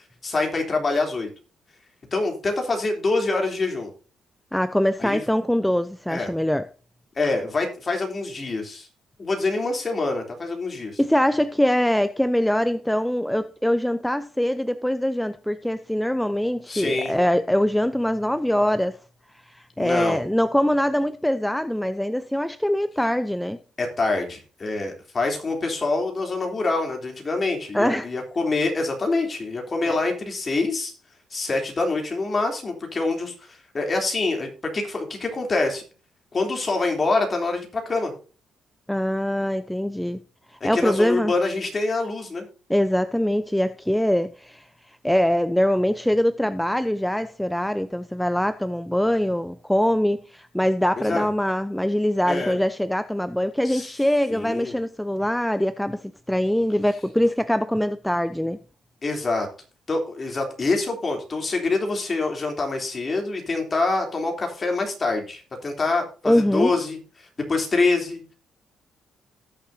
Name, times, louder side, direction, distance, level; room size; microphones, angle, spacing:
voice 1, 0.2-1.3 2.1-3.9 5.0-5.2 6.1-6.3 7.1-8.9 9.2-11.0 16.7-17.2 19.8-20.2 23.8-30.9 31.3-35.8 36.3-38.1 40.6-42.5 51.0-51.3 52.2-52.6 53.6-53.9 54.3-54.7 59.0-59.5 59.9-68.2, left 3 dB, 35° left, 3.1 m, -25 dB
voice 2, 4.5-6.6 11.0-19.0 19.5-23.6 27.7-28.1 29.9-30.0 38.9-40.2 40.6-41.3 42.7-58.6 66.2-66.7, equal, 5° left, 0.5 m, -23 dB
18.0 x 6.8 x 2.7 m
cardioid pair, 90°, 0 cm